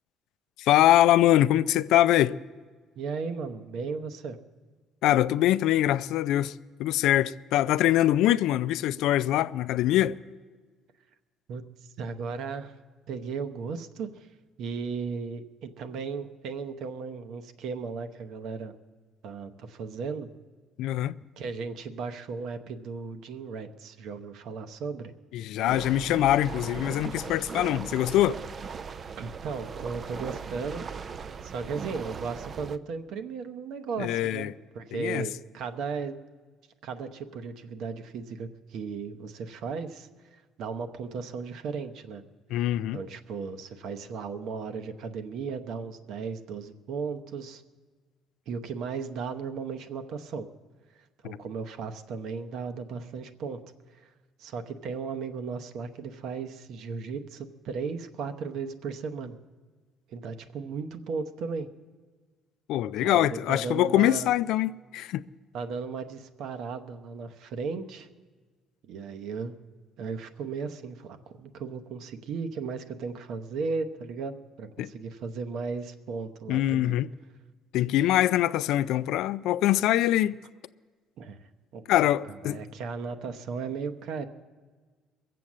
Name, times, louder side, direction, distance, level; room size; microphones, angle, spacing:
voice 1, 0.6-2.4 5.0-10.2 20.8-21.2 25.3-28.4 34.0-34.5 34.9-35.3 42.5-43.0 51.2-51.4 62.7-65.3 74.8-74.9 76.5-77.1 77.7-80.4 81.9-82.6, left 13 dB, 75° left, 0.3 m, -23 dB
voice 2, 3.0-4.4 11.5-12.8 13.1-14.3 14.6-18.7 19.2-20.3 21.4-25.1 29.2-30.8 31.4-36.1 36.8-40.1 40.6-42.2 42.9-47.6 48.5-50.5 51.2-53.6 54.0-54.1 54.4-59.4 60.1-61.7 63.0-64.3 65.5-68.1 68.8-69.5 70.0-77.0 81.2-81.4 81.7-81.8 82.3-84.3, right 5 dB, 65° right, 0.8 m, -36 dB
sound 1, 25.7-32.8, right 5 dB, 35° right, 0.3 m, -39 dB
21.5 x 7.7 x 7.4 m
cardioid pair, 140°, 0 cm